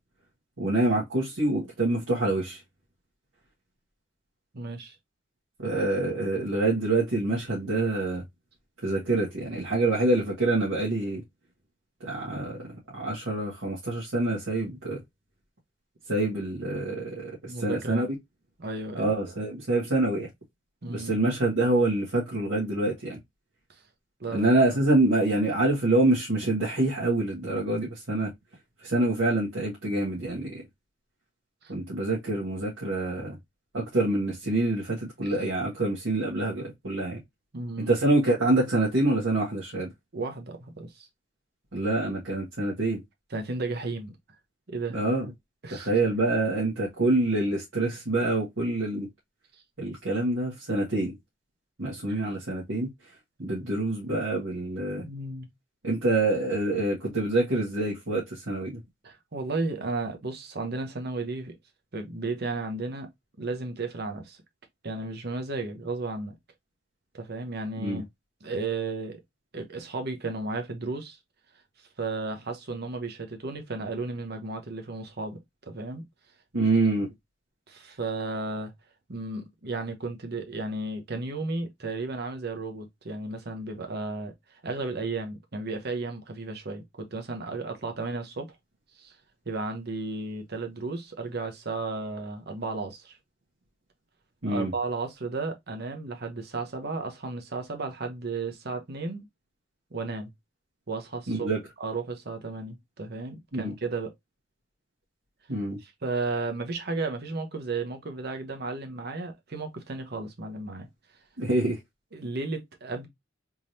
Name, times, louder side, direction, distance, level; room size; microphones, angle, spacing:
voice 1, 0.6-2.6 5.6-8.2 8.8-11.2 12.0-12.7 12.9-15.0 16.1-18.1 18.9-20.3 20.9-23.2 24.3-28.3 28.8-30.6 31.7-33.4 33.7-37.2 37.8-39.9 41.7-43.0 44.9-45.3 45.7-49.1 49.8-51.1 51.8-52.9 53.4-55.0 55.8-58.8 67.8-68.0 76.5-77.1 94.4-94.7 101.3-101.6 103.5-103.7 105.5-105.8 111.4-111.8, right 2 dB, 90° right, 1.6 m, -26 dB
voice 2, 4.5-5.0 17.4-18.1 18.6-19.1 20.8-21.2 24.2-24.5 31.6-31.7 37.5-37.9 40.1-41.1 43.3-44.1 44.7-45.0 45.6-45.9 55.0-55.5 59.0-61.6 61.9-63.1 63.4-64.4 64.8-66.3 67.1-68.0 68.4-69.2 69.5-71.2 72.0-75.4 75.7-76.0 77.7-78.7 79.1-84.3 84.6-88.5 89.0-89.1 89.5-93.2 94.4-99.3 99.9-100.3 100.9-101.5 101.8-104.1 105.8-110.9 112.1-113.1, right 3 dB, 60° right, 1.0 m, -34 dB
3.7 x 3.1 x 2.7 m
head